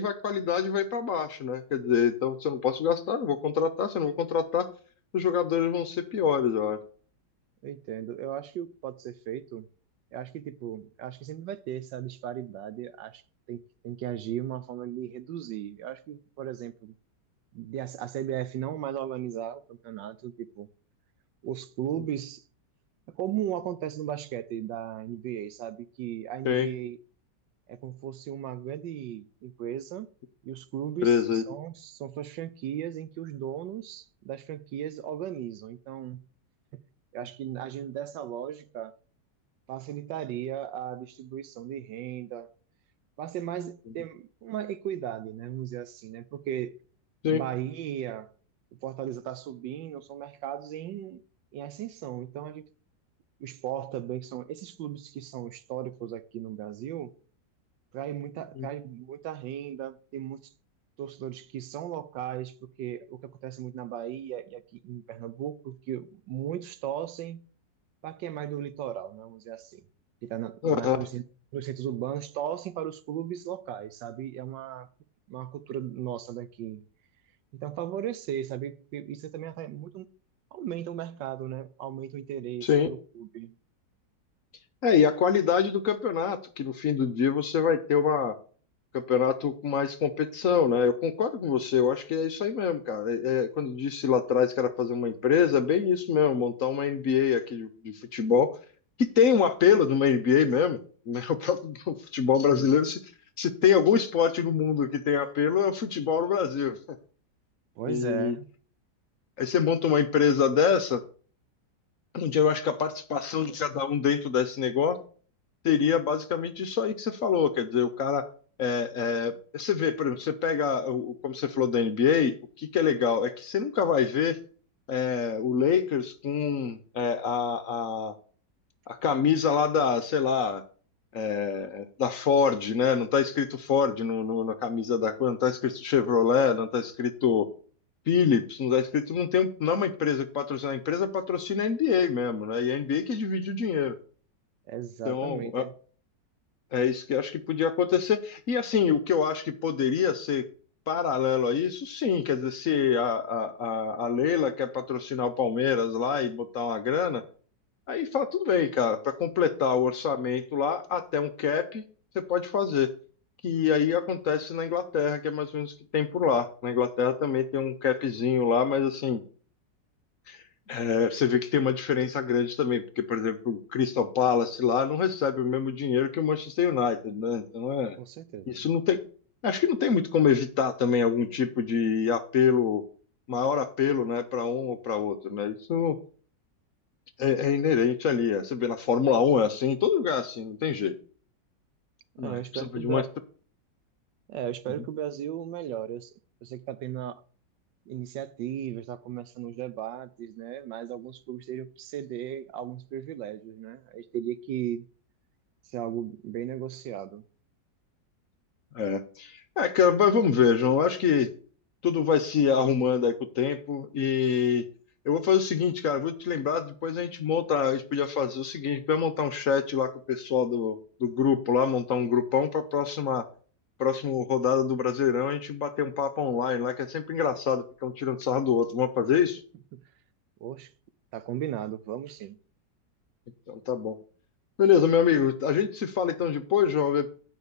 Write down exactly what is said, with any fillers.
a qualidade vai para baixo, né? Quer dizer, então se eu não posso gastar, não vou contratar, se eu não vou contratar, os jogadores vão ser piores, eu acho. Eu entendo. Eu acho que o que pode ser feito, eu acho que, tipo, eu acho que sempre vai ter essa disparidade, acho que tem, tem que agir uma forma de reduzir. Eu acho que, por exemplo, de a, a C B F não mais organizar o campeonato, tipo, os clubes, como acontece no basquete da N B A, sabe? Que a N B A é como se fosse uma grande empresa e os clubes são, são suas franquias em que os donos das franquias organizam. Então, eu acho que agindo dessa lógica facilitaria a distribuição de renda, para ser mais uma equidade, né? Vamos dizer assim, né? Porque Sim. Bahia, o Fortaleza está subindo, são mercados em, em ascensão. Então, a gente, o Sport também, que são esses clubes que são históricos aqui no Brasil, traz muita, traz muita renda, tem muitos torcedores que são locais, porque o que acontece muito na Bahia e aqui em Pernambuco, porque muitos torcem para quem é mais do litoral, né? Vamos dizer assim, que está uhum. nos centros urbanos, torcem para os clubes locais, sabe? É uma, uma cultura nossa daqui. Então, favorecer, sabe? Isso também muito, aumenta o mercado, né? Aumenta o interesse Sim. do clube. É, e a qualidade do campeonato, que no fim do dia você vai ter uma campeonato com mais competição, né? Eu concordo com você, eu acho que é isso aí mesmo, cara. É, quando eu disse lá atrás que era fazer uma empresa, é bem isso mesmo, montar uma N B A aqui de, de futebol, que tem um apelo de uma N B A mesmo, né? O próprio futebol brasileiro, se, se tem algum esporte no mundo que tem apelo, é o futebol no Brasil. Pois e, é. Aí você monta uma empresa dessa, onde eu acho que a participação de cada um dentro desse negócio seria basicamente isso aí que você falou, quer dizer, o cara... É, é, você vê, por exemplo, você pega, como você falou da N B A, o que, que é legal é que você nunca vai ver é, o Lakers com é, a, a, a camisa lá da, sei lá, é, da Ford, né? Não está escrito Ford no, no, na camisa da coisa, não está escrito Chevrolet, não está escrito Philips, não está escrito, não tem, não é uma empresa que patrocina, a empresa patrocina a N B A mesmo, né? E a N B A que divide o dinheiro. Exatamente. Então, é isso que eu acho que podia acontecer. E, assim, o que eu acho que poderia ser paralelo a isso, sim. Quer dizer, se a, a, a Leila quer patrocinar o Palmeiras lá e botar uma grana, aí fala, tudo bem, cara, para completar o orçamento lá, até um cap, você pode fazer. Que aí acontece na Inglaterra, que é mais ou menos o que tem por lá. Na Inglaterra também tem um capzinho lá, mas, assim... É, você vê que tem uma diferença grande também, porque, por exemplo, o Crystal Palace lá não recebe o mesmo dinheiro que o Manchester United, né? Então, é, Com certeza. Isso não tem, acho que não tem muito como evitar também algum tipo de apelo, maior apelo, né, para um ou para outro, né? Isso é, é inerente ali. É. Você vê na Fórmula um é assim, em todo lugar é assim, não tem jeito. Não, eu espero, que de uma... é, eu espero que o Brasil melhore. Eu, eu sei que está tendo a... iniciativas, está começando os debates, né? Mas alguns clubes teriam que ceder alguns privilégios, né? Aí teria que ser algo bem negociado. É, é cara, mas vamos ver, João. Eu acho que tudo vai se arrumando aí com o tempo e eu vou fazer o seguinte, cara, vou te lembrar, depois a gente monta, a gente podia fazer o seguinte, a gente vai montar um chat lá com o pessoal do, do grupo lá, montar um grupão para a próxima próxima rodada do Brasileirão, a gente bater um papo online lá, que é sempre engraçado, porque um tirando sarro do outro. Vamos fazer isso? Poxa, tá combinado, vamos sim. Então tá bom. Beleza, meu amigo. A gente se fala então depois, João.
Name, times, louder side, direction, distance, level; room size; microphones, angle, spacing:
voice 1, 0.0-4.7 5.1-6.8 26.4-26.7 31.0-31.4 47.2-47.4 58.6-58.7 70.6-71.0 82.6-82.9 84.8-88.4 88.9-98.5 99.0-100.8 101.1-103.0 103.4-107.0 107.9-108.4 109.4-111.0 112.1-115.0 115.6-118.3 118.6-124.4 124.9-128.1 128.9-130.6 131.1-137.5 138.1-144.0 145.1-145.6 146.7-150.4 150.9-157.2 157.9-161.8 162.1-162.9 163.4-169.2 170.3-170.4 170.7-178.0 178.5-179.0 179.4-182.8 183.3-186.0 187.2-190.9 192.2-192.4 192.7-193.0 208.7-211.3 211.8-214.6 215.1-223.3 223.8-229.4 233.5-234.0 234.6-237.1, left 7 dB, 60° left, 1.0 m, -25 dB
voice 2, 7.6-9.6 10.1-13.2 13.5-16.9 17.5-20.7 21.4-22.4 23.2-27.0 27.7-30.1 30.4-36.2 37.1-39.0 39.7-42.5 43.2-46.7 47.3-48.3 48.7-51.2 51.5-52.7 53.4-57.1 57.9-60.4 61.0-67.5 68.0-69.8 70.2-71.2 71.5-74.9 75.3-76.8 77.5-80.1 80.5-83.6 102.5-102.7 107.8-108.5 144.7-145.7 178.0-178.7 192.2-193.1 194.3-196.1 196.4-197.2 197.9-204.9 205.7-207.2 229.7-229.8 230.4-230.7 231.1-232.4, right 11 dB, 85° right, 1.4 m, -36 dB
9.3 x 5.3 x 6.6 m
omnidirectional pair, 1.9 m